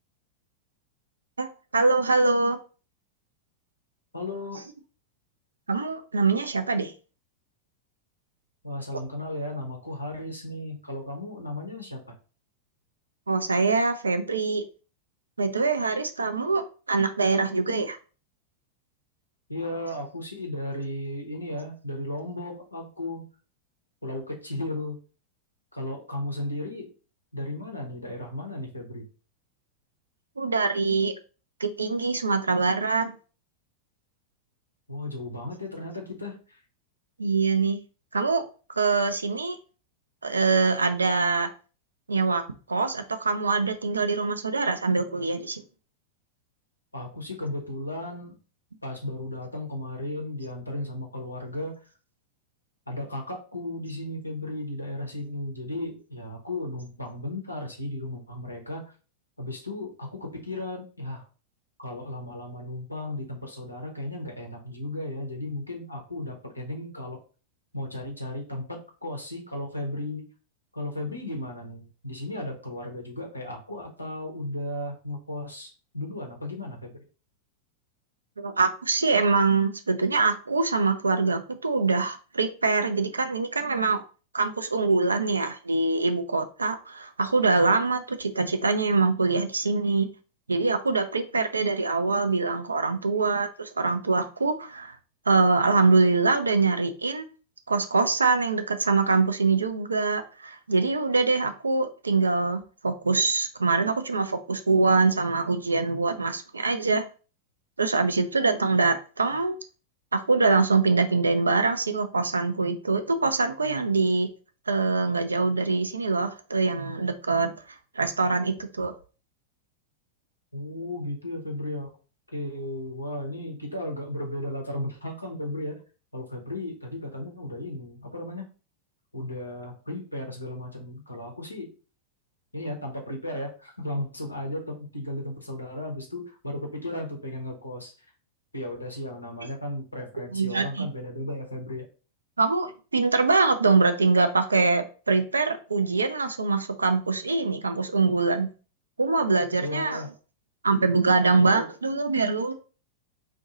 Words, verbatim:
Ya, halo halo. Halo. Kamu namanya siapa deh? Wah, salam kenal ya. Namaku Haris nih. Kalau kamu namanya siapa? Oh, saya Febri. By the way, Haris, kamu anak daerah juga ya? Iya, aku sih dari ini ya, dari Lombok. Aku pulau kecil. Kalau kamu sendiri dari mana nih? Daerah mana nih, Febri? Aku dari Bukit Tinggi, Sumatera Barat. Oh, jauh banget ya ternyata kita. Iya nih. Kamu ke sini eh, ada nyewa kos atau kamu ada tinggal di rumah saudara sambil kuliah di sini? Aku sih kebetulan pas baru datang kemarin diantarin sama keluarga. Ada kakakku di sini, Febri, di daerah sini. Jadi ya aku numpang bentar sih di rumah mereka. Habis itu aku kepikiran, ya kalau lama-lama numpang di tempat saudara kayaknya nggak enak juga ya. Jadi mungkin aku udah planning kalau mau cari-cari tempat kos sih. Kalau Febri, kalau Febri gimana nih? Di sini ada keluarga juga kayak aku atau udah ngekos duluan apa gimana, Febri? Kalau aku sih emang sebetulnya aku sama keluarga aku tuh udah prepare. Jadi kan ini kan memang kampus unggulan ya di ibu kota. Aku udah lama tuh cita-citanya emang kuliah di sini. Jadi aku udah prepare deh dari awal bilang ke orang tua. Terus orang tuaku eh, alhamdulillah udah nyariin kos-kosan yang dekat sama kampus ini juga. Jadi udah deh aku tinggal fokus. Kemarin aku cuma fokus U A N sama ujian buat masuknya aja. Terus abis itu datang-datang, aku udah langsung pindah-pindahin barang sih ke kosanku itu. Itu kosanku yang di eh, nggak jauh dari sini loh, tuh yang deket restoran itu tuh. Oh gitu ya, Febri ya. Oke, wah ini kita agak berbeda latar belakang, Febri ya. Kalau Febri tadi katanya udah ini, apa namanya? Udah prepare segala macam. Kalau aku sih ini ya tanpa prepare ya, langsung aja tem- tinggal di tempat saudara. Habis itu baru kepikiran tuh pengen ngekos. Tapi ya udah sih yang namanya kan preferensi orang kan beda-beda ya, Febri ya. Kamu pinter banget dong berarti nggak pakai prepare ujian langsung masuk kampus ini, kampus unggulan. Aku mah belajarnya Iya, sampai begadang banget iya. dulu biar lu.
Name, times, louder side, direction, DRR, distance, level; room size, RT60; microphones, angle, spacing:
voice 1, 1.4-2.6 5.7-6.9 13.3-14.6 15.4-18.0 30.4-31.1 31.6-33.1 37.2-37.8 38.1-38.5 38.8-39.6 40.2-41.5 42.1-42.4 42.7-45.6 78.4-84.0 84.3-90.1 90.5-95.0 95.3-97.3 97.7-107.0 107.8-109.6 110.1-114.3 114.7-117.5 118.0-118.9 140.3-140.9 142.4-148.5 149.0-150.0 150.6-152.5, right 4 dB, 75° right, 8 dB, 0.4 m, -24 dB
voice 2, 4.1-4.6 8.6-12.0 19.5-23.3 24.0-25.0 25.7-26.9 27.3-29.0 34.9-36.6 46.9-48.4 48.8-51.7 52.9-58.9 59.4-61.3 61.8-67.2 67.7-70.2 70.7-76.9 120.5-121.9 122.3-125.8 126.1-128.4 129.1-131.7 132.5-138.1 138.5-141.9 149.6-150.1 151.3-151.7, left 1 dB, 85° left, 1 dB, 0.8 m, -35 dB
2.6 x 2.5 x 4.0 m, 0.36 s
figure-of-eight pair, 90°, 0 cm